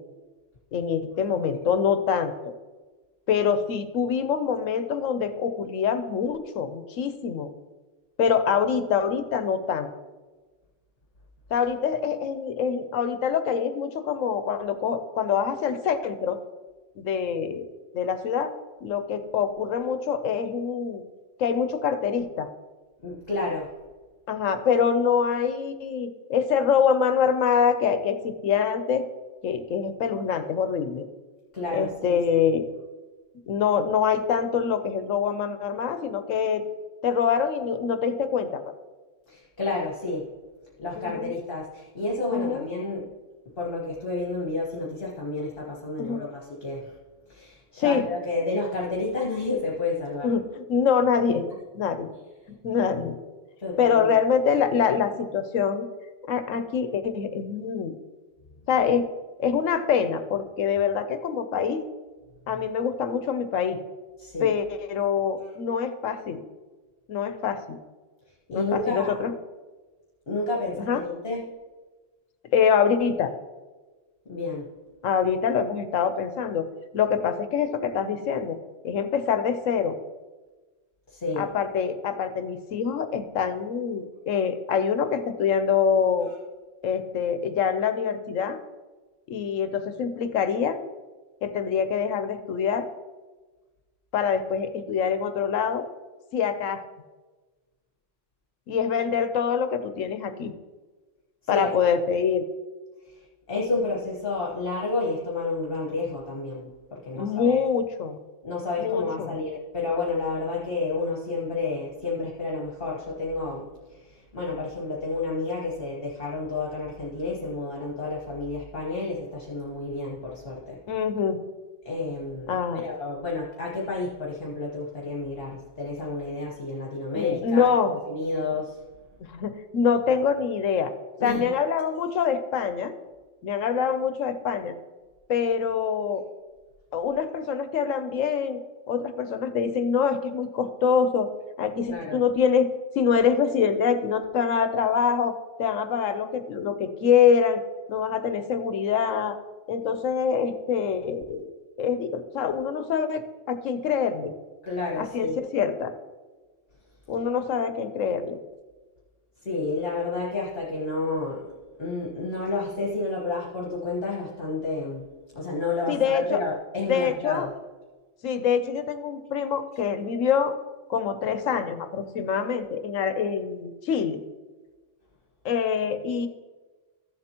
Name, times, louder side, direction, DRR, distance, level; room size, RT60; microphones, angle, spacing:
voice 1, 0.7-2.3 3.3-7.5 8.2-9.9 11.5-16.4 17.0-17.7 17.9-18.5 18.8-21.0 21.4-22.5 24.3-29.0 29.4-31.0 31.7-32.7 33.5-36.6 37.0-38.6 41.0-41.3 42.3-42.7 46.0-46.2 47.8-48.1 50.2-51.5 51.7-52.1 52.6-53.2 53.8-55.9 56.3-57.9 58.7-59.0 59.4-61.8 62.5-63.8 64.4-66.4 67.1-67.8 68.5-69.3 70.8-71.0 72.5-73.3 75.0-76.6 76.9-78.6 78.8-79.9 81.4-86.3 86.8-88.6 89.3-90.8 91.4-92.9 94.1-95.9 96.3-96.8 98.7-100.5 101.5-102.4 107.1-108.2 108.8-109.3 120.9-121.4 122.5-122.8 127.1-127.9 129.3-130.9 131.2-132.9 133.4-134.7 135.3-136.2 136.9-138.6 138.9-141.3 141.6-142.7 143.0-147.6 147.9-149.4 149.7-151.5 151.8-154.3 155.0-155.9 157.1-158.4 165.9-166.4 166.9-167.5 168.2-170.6 170.9-174.2 175.4-176.3, left 7 dB, 85° left, 10 dB, 1.1 m, -25 dB
voice 2, 23.0-23.7 31.5-32.2 39.3-40.3 40.8-43.1 43.6-47.0 47.3-50.3 53.6-54.0 64.2-64.6 68.5-69.2 70.3-71.5 74.2-74.7 81.1-81.5 101.5-101.9 103.0-107.6 108.4-120.8 121.8-128.8 131.2-131.5 141.9-142.2 154.6-155.4 159.4-161.5 161.8-165.1 165.3-167.5, left 3 dB, 50° left, -4 dB, 1.6 m, -30 dB
14.0 x 7.6 x 2.9 m, 1.3 s
omnidirectional pair, 1.3 m